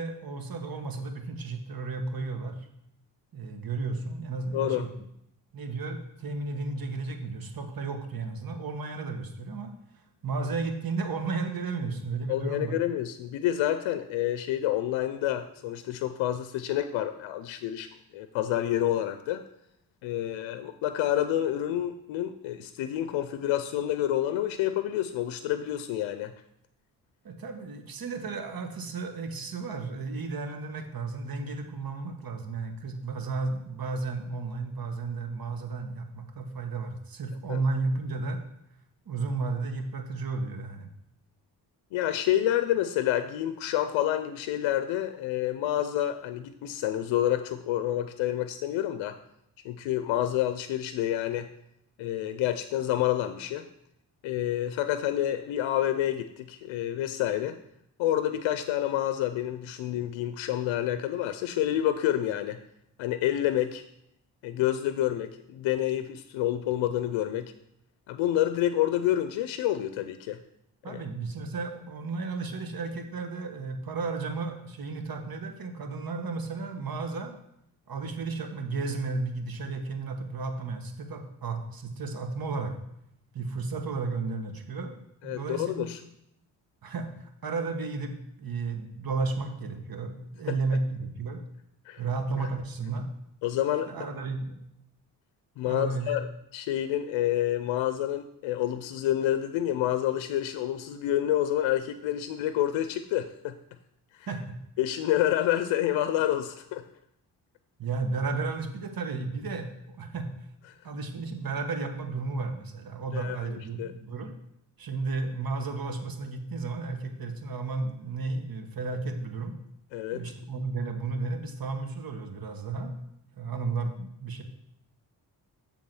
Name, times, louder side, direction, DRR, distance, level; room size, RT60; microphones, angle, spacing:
voice 1, 0.0-2.6 3.3-4.9 5.5-12.8 27.2-38.4 39.1-40.9 70.8-77.4 77.9-82.8 83.3-85.0 85.2-85.9 86.8-91.4 92.0-93.1 93.9-94.6 95.6-96.2 104.3-104.5 107.8-110.3 110.8-114.3 114.8-119.6 120.1-122.9 123.3-124.4, right 3 dB, 50° right, 6 dB, 1.3 m, -33 dB
voice 2, 4.5-4.8 12.3-17.9 18.1-19.4 20.0-26.3 37.5-37.6 41.9-49.1 49.6-51.5 52.0-53.7 54.2-57.6 58.0-62.6 63.0-63.8 64.4-67.5 68.1-70.4 70.8-71.0 85.2-86.0 91.9-92.0 93.4-93.9 95.6-96.3 96.5-103.5 104.2-104.3 104.8-106.8 113.1-113.4 113.8-113.9 119.9-120.2, left 12 dB, 80° left, 10 dB, 0.6 m, -28 dB
7.3 x 3.7 x 6.0 m, 0.77 s
supercardioid pair, 50°, 45 cm